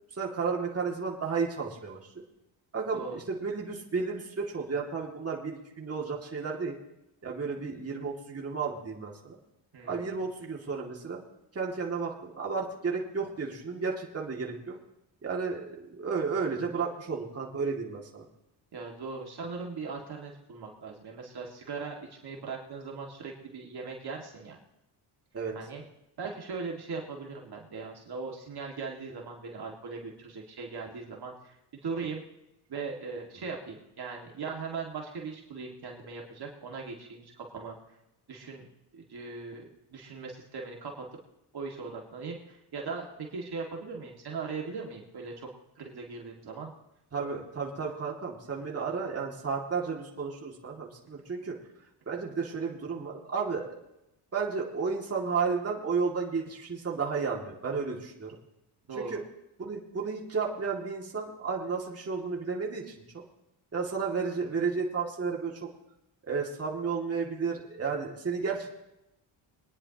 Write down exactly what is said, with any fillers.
bu sefer karar mekanizman daha iyi çalışmaya başlıyor. Bakalım Doğru. işte belli bir belli bir süreç oldu. Ya tabii bunlar bir iki günde olacak şeyler değil. Ya böyle bir yirmi otuz günümü aldı diyeyim ben sana. Hmm. Abi yirmi otuz gün sonra mesela kendi kendine baktım. Abi artık gerek yok diye düşündüm. Gerçekten de gerek yok. Yani öyle, öylece bırakmış oldum kanka, öyle diyeyim ben sana. Yani doğru. Sanırım bir alternatif bulmak lazım. Ya mesela sigara içmeyi bıraktığın zaman sürekli bir yemek yersin ya. Evet. Hani belki şöyle bir şey yapabilirim ben de aslında. O sinyal geldiği zaman, beni alkole götürecek şey geldiği zaman bir durayım ve e, şey yapayım. Yani ya hemen başka bir iş bulayım kendime yapacak. Ona geçeyim, hiç kafamı düşün, e, düşünme sistemini kapatıp o işe odaklanayım. Ya da peki şey yapabilir miyim? Seni arayabilir miyim? Böyle çok krize girdiğim zaman. Tabii tabii tabii kankam, sen beni ara, yani saatlerce biz konuşuruz kankam, sıkıntı yok. Çünkü bence bir de şöyle bir durum var. Abi bence o insan halinden o yoldan geçmiş insan daha iyi anlıyor. Ben öyle düşünüyorum. Çünkü Doğru. bunu, bunu hiç yapmayan bir insan abi nasıl bir şey olduğunu bilemediği için çok. Yani sana verece, vereceği tavsiyeler böyle çok e, samimi olmayabilir. Yani seni gerçekten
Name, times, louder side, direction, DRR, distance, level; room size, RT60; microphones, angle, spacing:
voice 1, 0.2-2.1 2.7-6.7 7.2-9.4 9.8-11.2 11.5-14.8 15.2-18.2 25.3-25.5 47.1-51.5 52.1-53.7 54.3-58.4 59.1-59.2 59.6-63.2 63.7-65.7 66.3-68.7, right 5 dB, 30° right, -2 dB, 2.4 m, -32 dB
voice 2, 9.7-10.2 18.7-24.6 25.5-25.8 26.2-32.2 32.7-37.8 38.3-38.7 38.9-40.9 41.5-45.5 45.8-46.7 58.9-59.1, right 4 dB, 50° right, -1 dB, 2.1 m, -39 dB
24.0 x 10.0 x 2.9 m, 0.88 s
cardioid pair, 95°, 48 cm